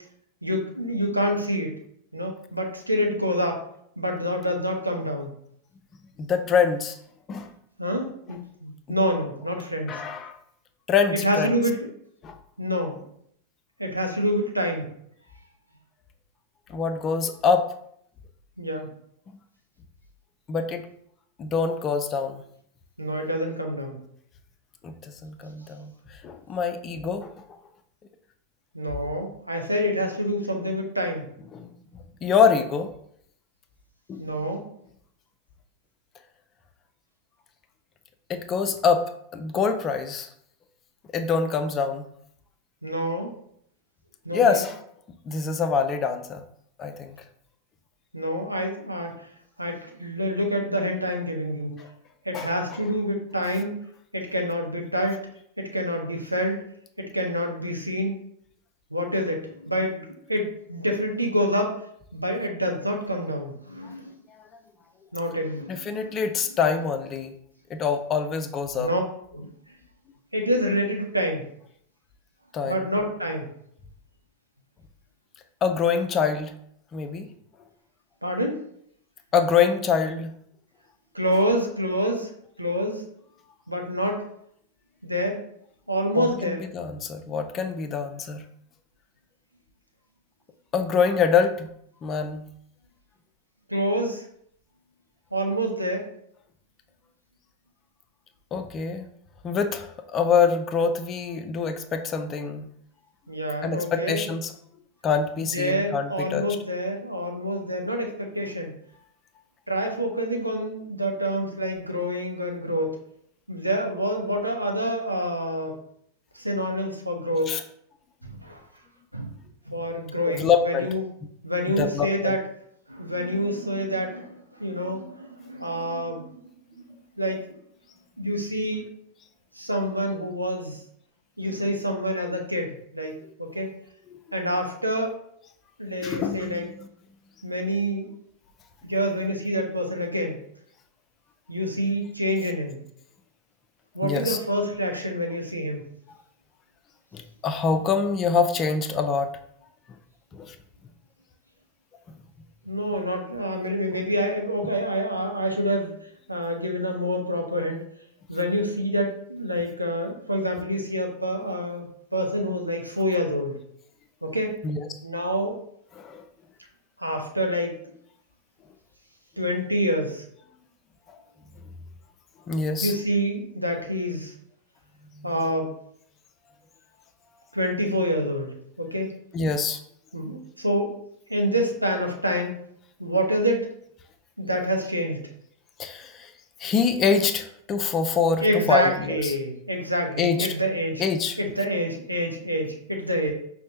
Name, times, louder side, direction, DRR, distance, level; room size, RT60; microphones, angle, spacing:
voice 1, 0.4-1.8 2.1-3.6 4.0-5.3 7.8-10.0 11.2-11.9 12.6-13.0 13.8-14.9 18.6-18.9 23.0-24.0 28.7-31.3 34.2-34.7 42.8-43.3 44.2-44.6 48.1-49.2 49.6-51.8 52.3-53.8 54.1-55.2 55.6-56.6 57.0-58.1 58.9-60.0 60.3-61.8 62.1-64.1 65.1-66.1 68.8-69.0 69.3-69.5 70.3-71.5 72.6-73.5 78.2-78.6 81.1-82.3 82.6-83.0 83.7-84.3 85.0-85.4 85.9-86.6 93.7-94.2 95.3-96.1 103.3-104.2 105.5-108.8 109.7-113.0 113.5-115.8 116.3-117.6 118.3-118.6 119.1-119.4 119.7-121.0 121.4-122.4 122.9-126.4 127.2-127.4 128.2-128.8 129.5-130.8 131.4-133.7 134.3-135.1 135.8-136.7 137.4-138.1 138.8-140.4 141.5-142.8 143.9-145.9 152.6-156.0 156.3-157.8 158.3-163.6 164.2-164.6 165.0-165.6 167.0-167.8 169.4-170.2 172.8-174.3 175.2-175.7 177.5-179.1 180.1-180.9 181.3-182.5 183.0-183.7 184.4-185.3 188.4-191.1 191.4-193.3, equal, 85° right, 3 dB, 0.5 m, -27 dB
voice 2, 6.2-7.0 7.3-7.5 8.9-9.0 9.9-10.4 10.9-11.6 12.2-12.3 16.7-17.7 20.5-20.9 21.4-22.4 24.8-27.6 31.5-32.9 34.1-34.3 38.3-39.0 39.3-40.3 41.1-42.1 44.3-44.8 45.3-46.4 46.8-47.2 51.8-51.9 52.3-52.6 65.7-67.3 67.7-68.9 72.5-72.8 75.6-76.5 76.9-77.3 79.3-80.3 86.2-88.4 90.7-91.7 92.0-92.5 98.5-99.1 99.4-102.7 103.6-104.5 105.0-106.5 117.5-117.6 120.2-120.9 121.8-122.4 134.1-134.2 136.0-136.9 144.0-144.4 147.1-149.3 150.3-150.6 152.1-152.2 164.6-164.8 166.0-166.2 172.5-172.9 175.1-175.3 179.3-179.8 185.8-186.3 186.6-189.3 190.2-190.5 191.0-191.4, left 5 dB, 30° left, 8 dB, 0.3 m, -25 dB
5.2 x 2.1 x 2.7 m, 0.68 s
figure-of-eight pair, 90°, 0 cm